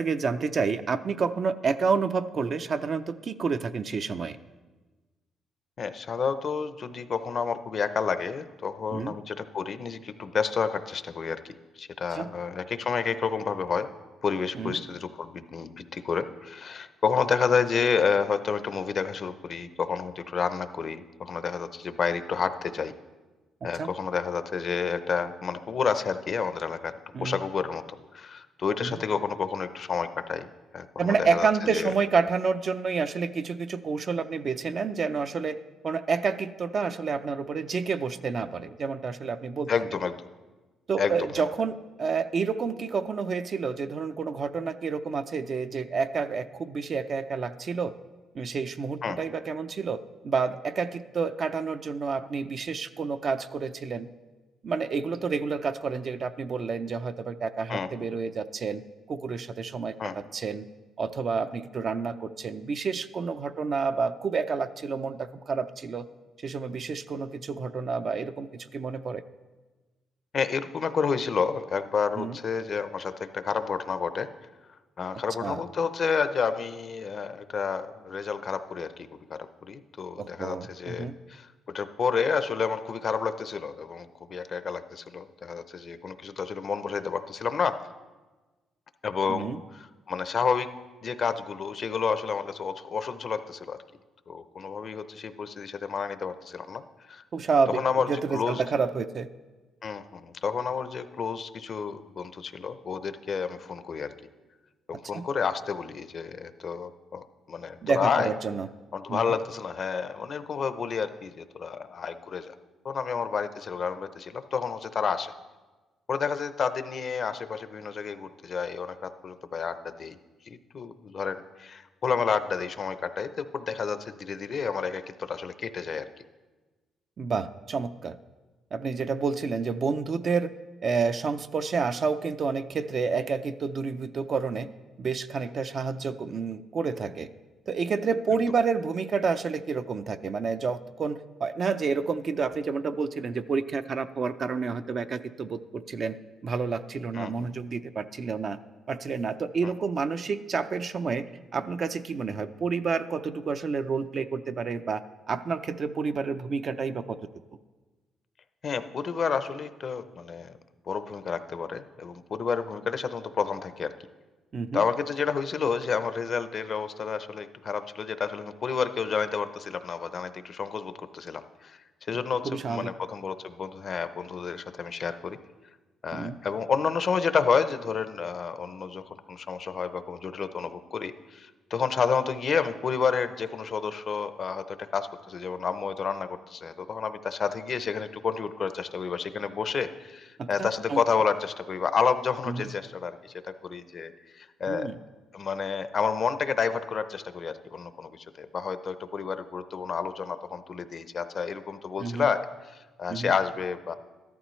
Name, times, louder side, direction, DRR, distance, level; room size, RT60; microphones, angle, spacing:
voice 1, 0.0-4.4 8.9-9.1 12.1-12.3 14.5-14.8 23.8-23.9 27.1-27.4 28.8-29.0 31.0-35.6 35.8-39.7 40.9-47.9 48.3-50.0 50.2-54.1 54.6-58.8 59.1-60.7 61.0-66.1 66.4-69.2 72.2-72.4 75.4-75.6 80.2-81.2 89.3-89.6 97.3-99.3 105.1-105.3 107.8-108.7 109.1-109.2 127.2-128.2 128.7-130.5 130.8-134.7 135.0-137.3 137.7-146.2 146.4-148.6 148.9-157.2 164.5-164.8 172.4-172.9 176.1-176.4 190.4-191.0 192.5-192.7 194.7-195.0 202.0-202.3 203.1-203.3, right 5 dB, 50° right, 10 dB, 0.5 m, -29 dB
voice 2, 5.8-11.4 11.8-13.9 14.2-22.9 23.6-26.9 27.2-27.8 28.1-30.5 30.7-31.9 39.7-40.2 41.0-41.4 49.0-49.2 57.7-57.9 60.0-60.1 70.3-74.3 75.0-87.8 89.0-89.5 90.1-90.7 91.0-93.8 94.3-96.8 97.1-97.2 97.7-98.6 99.8-104.1 104.9-108.3 108.9-112.5 112.8-115.3 116.1-120.2 120.5-126.1 147.1-147.5 149.6-149.7 158.6-160.5 160.9-163.9 164.7-171.8 172.1-175.4 176.0-179.0 179.3-193.3 193.6-194.9 195.3-202.4 202.6-203.9, left 6 dB, 50° left, 11 dB, 0.6 m, -30 dB
13.5 x 12.0 x 3.2 m, 1.2 s
cardioid pair, 90°, 0 cm